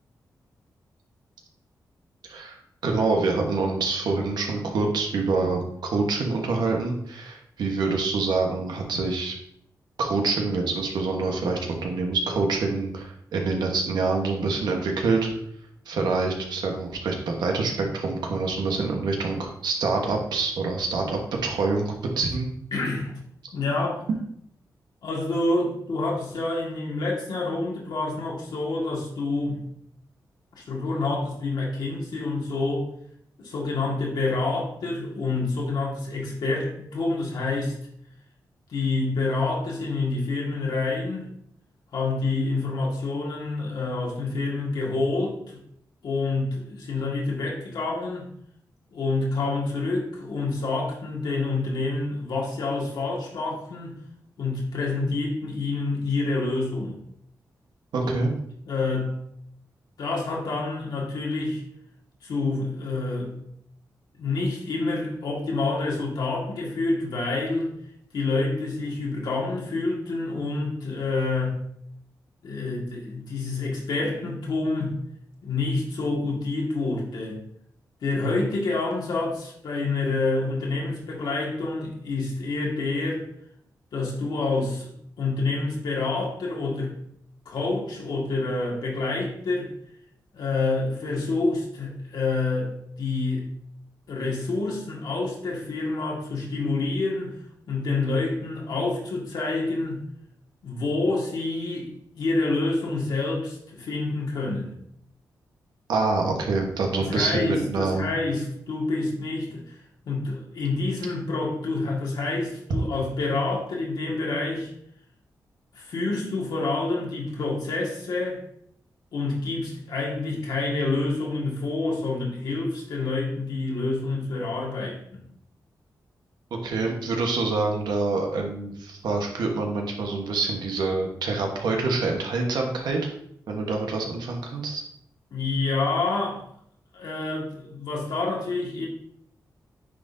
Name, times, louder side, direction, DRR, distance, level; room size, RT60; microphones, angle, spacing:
voice 1, 2.8-9.3 10.0-15.3 15.9-22.5 57.9-58.3 105.9-108.1 126.6-133.1 133.5-134.8, right 3 dB, 90° right, 2 dB, 1.2 m, -26 dB
voice 2, 22.7-23.2 23.5-24.0 25.0-29.6 30.6-32.9 33.4-37.7 38.7-41.3 41.9-45.6 46.0-48.3 48.9-54.0 54.4-57.0 58.0-58.1 58.7-59.2 60.0-61.6 62.2-63.4 64.2-67.7 68.1-71.6 72.4-75.0 75.4-77.4 78.0-83.3 83.9-84.9 85.2-87.0 87.5-89.7 90.3-93.5 94.1-97.4 97.7-100.0 100.6-104.8 107.0-109.8 110.1-114.7 115.7-118.4 119.1-125.0 135.3-136.4 136.9-138.9, left 3 dB, 80° left, -2 dB, 1.7 m, -27 dB
9.2 x 3.9 x 2.7 m, 0.69 s
cardioid pair, 85°, 7 cm